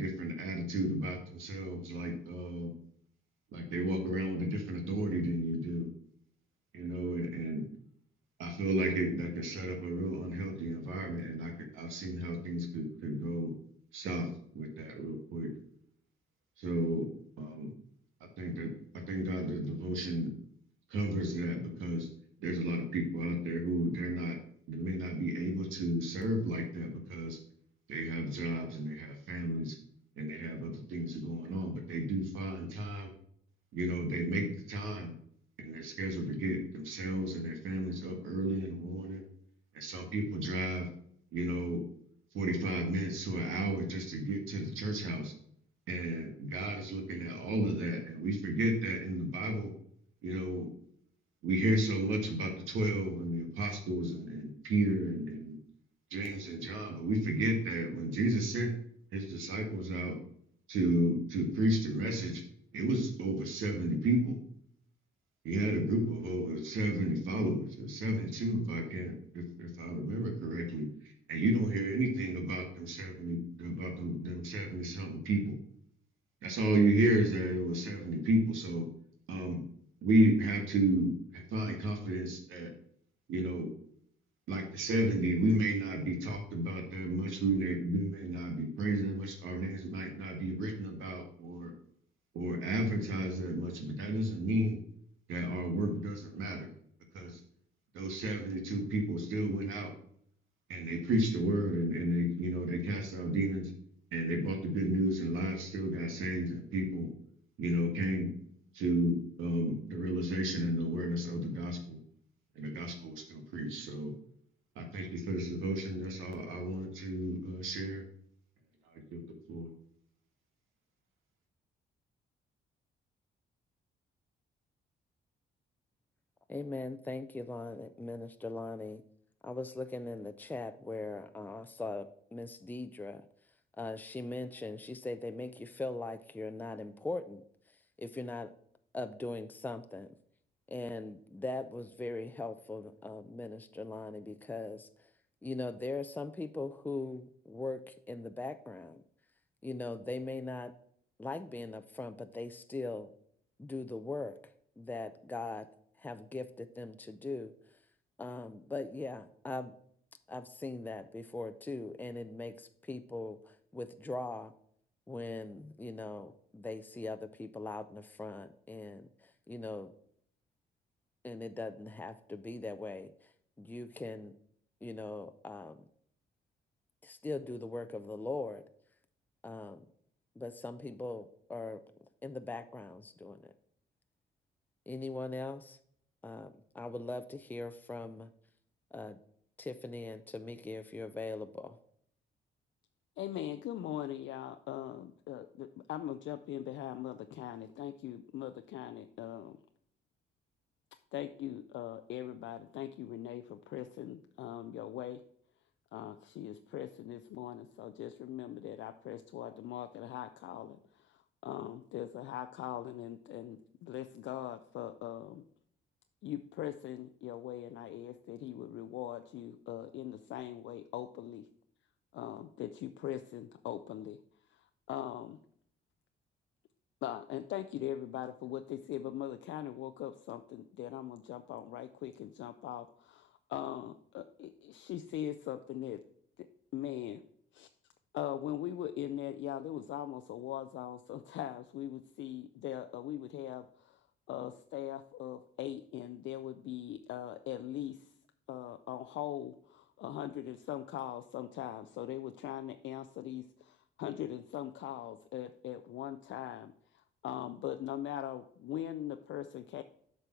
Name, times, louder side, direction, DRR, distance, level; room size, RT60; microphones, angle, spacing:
voice 1, 0.0-2.7 3.5-5.9 6.7-7.7 8.4-13.5 13.9-14.3 14.5-15.5 16.6-17.1 17.4-17.7 18.2-20.3 20.9-22.1 22.4-24.4 24.7-27.4 27.9-29.8 30.2-33.1 33.7-35.1 35.6-39.2 39.7-40.9 41.3-41.8 42.3-45.3 45.9-49.7 50.2-50.7 51.4-55.6 56.1-58.7 59.1-60.2 60.7-62.4 62.7-64.4 65.4-70.9 71.3-75.6 76.4-78.8 79.3-79.6 80.0-82.7 83.3-83.7 84.5-91.7 92.3-94.8 95.3-96.7 97.1-97.4 97.9-99.9 100.7-103.7 104.1-107.1 107.6-108.3 108.7-112.0 112.5-114.1 114.7-118.0 118.9-119.2 119.5-119.7, right 1 dB, 85° right, 3 dB, 1.8 m, -33 dB
voice 2, 126.5-129.0 129.4-133.3 133.8-137.4 138.0-138.5 138.9-140.1 140.7-145.1 145.4-149.0 149.6-150.7 151.2-153.1 153.6-155.7 156.0-157.5 158.2-159.8 160.3-164.5 165.1-169.9 171.2-173.3 173.6-174.3 174.8-175.8 177.0-178.6 179.4-179.8 180.4-181.8 182.2-183.5 184.9-185.8 186.2-188.3 188.9-189.2 189.6-191.8, left 2 dB, 10° left, 9 dB, 0.5 m, -41 dB
voice 3, 193.2-199.6 201.1-205.2 205.9-215.4 216.2-221.5 222.1-224.2 224.5-224.6 224.9-225.4 227.0-236.0 236.4-236.5 236.7-237.2 237.5-237.7 238.1-244.0 244.3-248.1 248.5-259.8, left 12 dB, 70° left, 8 dB, 0.5 m, -41 dB
8.1 x 5.4 x 4.5 m, 0.64 s
cardioid pair, 90°, 20 cm